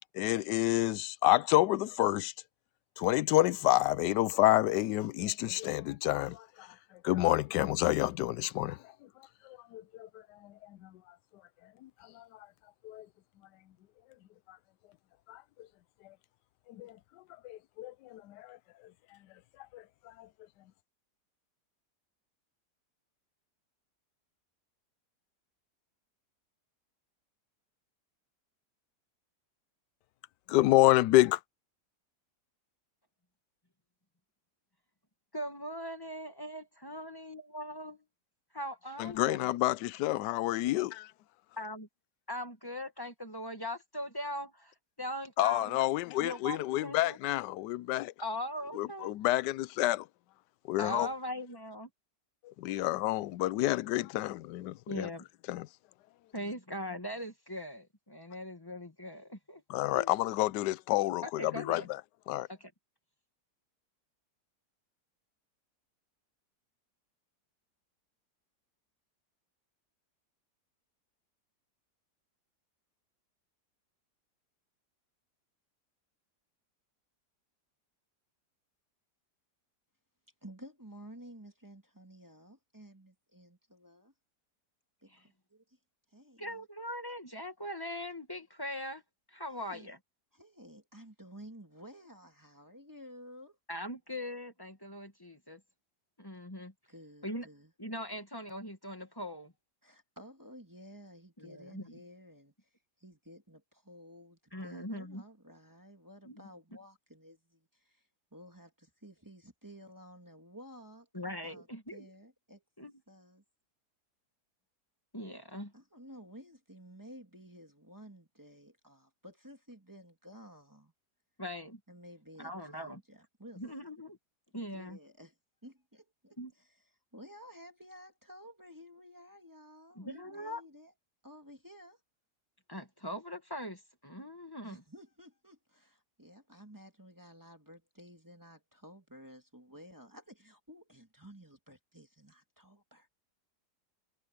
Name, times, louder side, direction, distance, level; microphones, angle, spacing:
voice 1, 0.1-2.3 3.0-9.1 9.4-11.0 11.8-12.5 12.8-13.1 14.5-14.6 15.3-15.7 16.0-16.1 16.7-17.0 17.4-18.6 19.6-20.3 30.5-31.4 39.0-41.1 45.4-48.1 48.7-50.1 50.7-51.1 52.4-55.1 55.5-55.7 59.7-62.0 62.3-62.5, left 17 dB, 80° left, 1.2 m, -29 dB
voice 2, 35.3-38.0 38.5-39.4 41.6-41.9 42.3-45.8 46.2-47.2 48.2-49.1 50.8-51.9 54.9-55.2 56.3-59.6 59.9-60.1 61.4-61.9 62.5-62.7 85.1-85.2 86.4-89.0 89.3-90.0 93.7-95.6 96.2-96.7 97.2-97.5 97.8-99.5 101.4-101.9 104.5-105.2 106.2-106.4 111.1-112.1 112.8-113.0 115.1-115.7 121.4-121.8 122.4-123.0 123.6-124.2 124.5-125.0 126.4-126.5 129.9-130.6 132.7-134.8, left 1 dB, 15° left, 1.7 m, -40 dB
voice 3, 80.4-84.1 85.0-85.1 85.5-85.8 86.1-86.7 89.7-89.9 90.3-93.6 96.9-97.7 99.8-102.5 103.0-111.1 111.4-112.6 113.1-113.4 115.7-120.9 121.9-123.6 124.5-125.3 125.6-126.7 127.1-130.9 131.2-132.0 134.6-143.1, equal, 10° right, 1.9 m, -53 dB
omnidirectional pair, 1.8 m